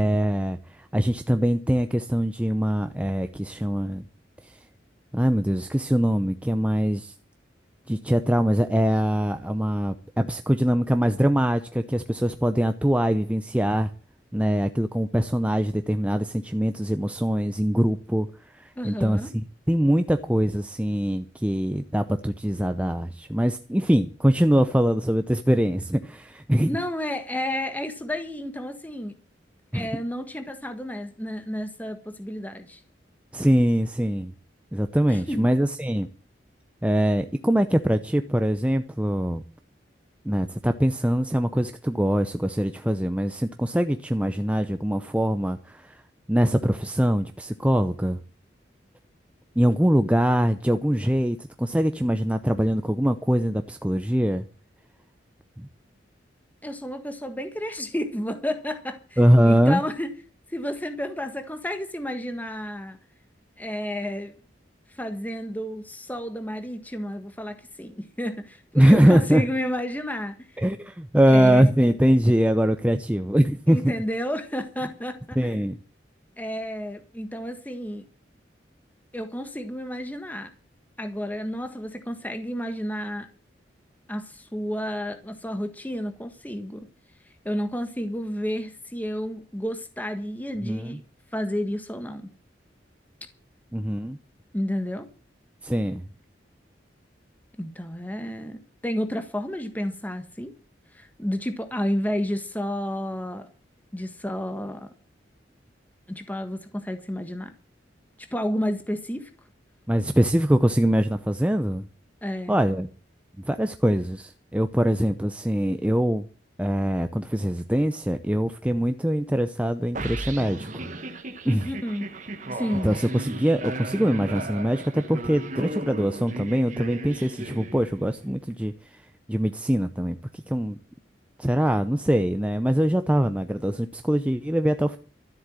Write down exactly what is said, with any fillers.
É, a gente também tem a questão de uma é, que se chama. Ai meu Deus, esqueci o nome, que é mais de teatral, mas é a, é uma é a psicodinâmica mais dramática, que as pessoas podem atuar e vivenciar, né, aquilo como personagem, determinados sentimentos, emoções em grupo. Então, Aham. assim, tem muita coisa assim que dá pra tu utilizar da arte. Mas, enfim, continua falando sobre a tua experiência. Não, é, é, é isso daí. Então, assim, é, não tinha pensado nes- ne- nessa possibilidade. Sim, sim, exatamente. Mas assim, é, e como é que é pra ti, por exemplo, né? Você tá pensando se é uma coisa que tu gosta, gostaria de fazer, mas assim, tu consegue te imaginar de alguma forma nessa profissão de psicóloga? Em algum lugar, de algum jeito, tu consegue te imaginar trabalhando com alguma coisa da psicologia? Eu sou uma pessoa bem criativa. Então, Aham. se você me perguntar, você consegue se imaginar é, fazendo solda marítima? Eu vou falar que sim, porque eu consigo me imaginar. Ah, sim, entendi. Agora o criativo. Entendeu? Sim. É, então, assim, eu consigo me imaginar. Agora, nossa, você consegue imaginar a sua, a sua rotina? Consigo. Eu não consigo ver se eu gostaria de Uhum. fazer isso ou não. Uhum. Entendeu? Sim. Então, é. Tem outra forma de pensar assim? Do tipo, ao invés de só. De só. Tipo, ah, você consegue se imaginar? Tipo, algo mais específico? Mais específico eu consigo imaginar fazendo? É. Olha, várias coisas. Eu, por exemplo, assim, eu, eh, quando fiz residência, eu fiquei muito interessado em querer ser médico. Uhum. Sim. Então, se eu conseguia, eu consigo me imaginar sendo médico, até porque durante a graduação também, eu também pensei assim, tipo, poxa, eu gosto muito de, de medicina também, por que que eu, não- será? Não sei, né? Mas eu já estava na graduação de psicologia e levei até o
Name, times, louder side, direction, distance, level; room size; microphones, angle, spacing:
voice 1, 0.0-4.0 4.4-4.6 5.1-7.1 7.9-13.9 14.3-18.3 18.5-26.7 29.7-30.0 33.3-34.3 34.7-36.1 36.8-39.4 40.2-46.0 46.3-48.2 49.6-54.4 55.6-55.7 59.2-59.8 68.8-69.4 70.6-73.9 75.4-75.8 90.6-91.0 93.7-94.2 95.6-96.0 109.9-111.9 112.5-112.9 113.5-116.2 116.6-120.9 121.5-121.6 122.8-129.0 129.3-130.8 131.4-135.0, equal, 5° right, 0.6 m, -23 dB
voice 2, 18.7-19.3 26.7-29.2 29.7-32.8 35.1-35.5 56.6-59.2 59.5-60.1 60.5-63.0 63.6-64.3 64.9-70.6 71.3-71.7 73.7-75.6 76.4-78.0 79.1-80.5 81.0-83.3 84.1-86.9 87.4-91.0 91.3-92.3 94.5-95.1 97.6-100.5 100.9-103.5 103.9-104.9 106.1-107.5 108.3-109.3 112.2-112.6 121.4-122.1 122.5-123.0, equal, 10° left, 1.5 m, -31 dB
sound 1, 119.9-128.2, right 2 dB, 40° right, 1.5 m, -35 dB
13.5 x 7.9 x 8.9 m
head